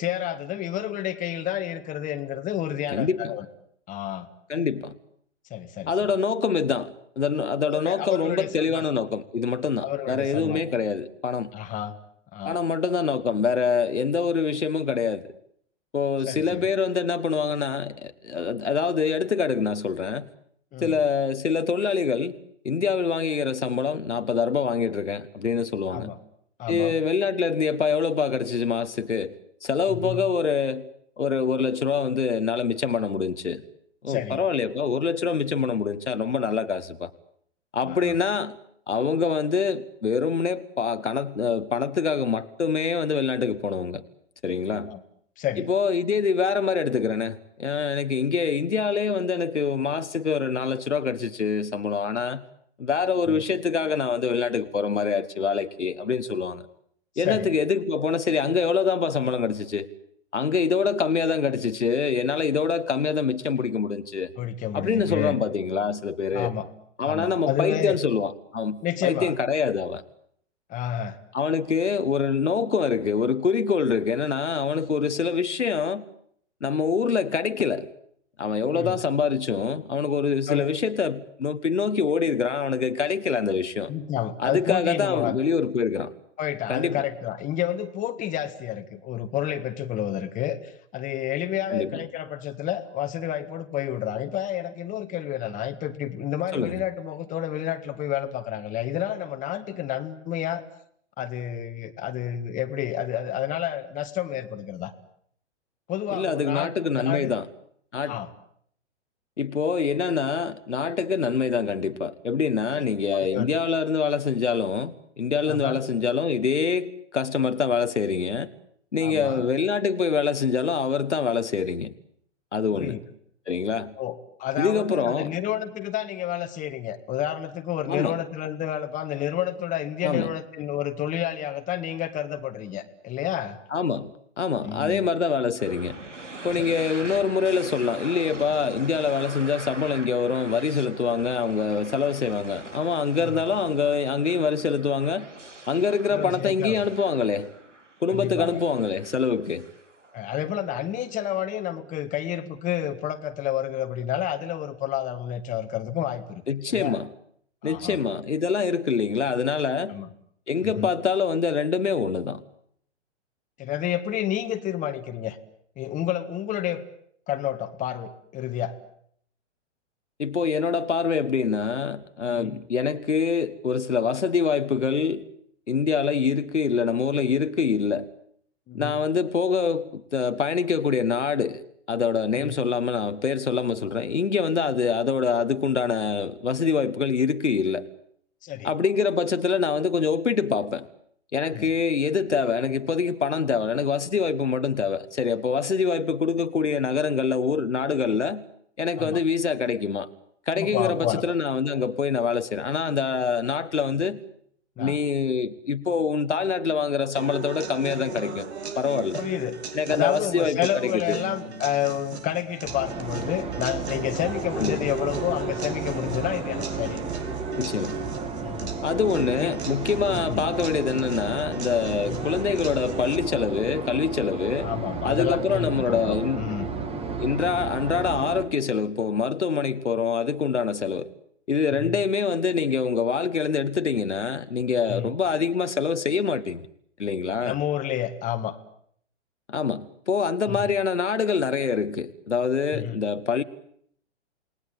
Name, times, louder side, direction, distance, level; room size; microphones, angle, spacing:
voice 1, 0.0-3.5 3.9-4.3 5.5-5.9 7.6-8.8 9.8-10.6 11.5-12.0 12.3-12.6 16.2-16.7 20.7-21.0 25.9-26.2 26.6-27.0 29.9-30.2 34.1-34.4 37.8-38.2 44.9-45.0 45.4-45.7 53.3-53.4 57.1-57.5 64.4-65.4 66.3-66.7 67.0-68.0 68.8-69.3 70.7-71.2 78.7-79.0 80.5-80.7 83.9-85.4 86.4-100.6 101.2-104.9 105.9-107.3 108.1-108.3 112.7-113.5 115.5-115.8 119.0-119.5 122.7-123.0 124.0-133.6 134.6-135.1 143.2-143.4 146.1-146.8 148.1-148.6 150.1-156.4 156.7-157.0 157.6-158.0 159.9-160.1 160.6-160.9 163.6-165.4 165.8-166.8 167.3-168.8 172.3-172.6 178.7-179.0 182.3-182.5 188.4-188.7 191.5-191.7 199.0-199.2 200.5-201.2 204.8-205.0 209.1-209.6 209.9-217.0 218.4-218.8 219.4-219.5 220.1-220.5 222.1-222.2 224.6-226.7 231.7-232.0 234.9-235.1 237.4-238.6 240.5-240.7 242.7-243.0, left 12 dB, 20° left, 1.8 m, -30 dB
voice 2, 2.9-3.3 4.5-4.9 5.9-11.5 12.4-15.2 15.9-20.3 20.8-22.4 22.6-26.1 26.7-29.3 29.6-30.9 31.2-33.6 34.0-37.1 37.7-38.6 38.9-44.0 44.4-44.9 45.6-52.4 52.8-56.6 57.2-59.9 60.3-64.3 64.7-66.5 67.0-70.0 71.3-76.1 76.6-77.9 78.4-83.9 84.4-86.1 86.7-87.0 91.7-92.0 96.5-96.8 106.1-107.5 107.9-108.2 109.4-118.5 118.9-121.9 122.5-123.0 123.5-123.9 124.6-125.4 127.9-128.2 130.0-130.3 133.7-136.0 136.4-145.3 145.7-147.5 148.0-149.7 156.5-157.1 157.6-159.9 160.5-162.4 170.2-175.2 175.7-178.1 178.7-181.6 181.9-187.9 188.6-190.9 191.3-198.4 198.8-200.1 200.5-204.2 204.8-208.5 208.7-209.2 209.7-211.2 214.6-214.9 217.6-218.0 218.8-224.7 225.0-226.5 227.2-231.1 231.5-236.7 237.0-237.6 239.5-243.4, left 6 dB, 75° left, 1.5 m, -25 dB
sound 1, 135.6-150.5, right 2 dB, 80° right, 3.3 m, -42 dB
sound 2, 207.2-223.2, right 4 dB, 65° right, 4.0 m, -37 dB
sound 3, 212.6-228.4, right 5 dB, 15° right, 2.5 m, -33 dB
28.5 x 20.0 x 8.6 m
figure-of-eight pair, 110°, 36 cm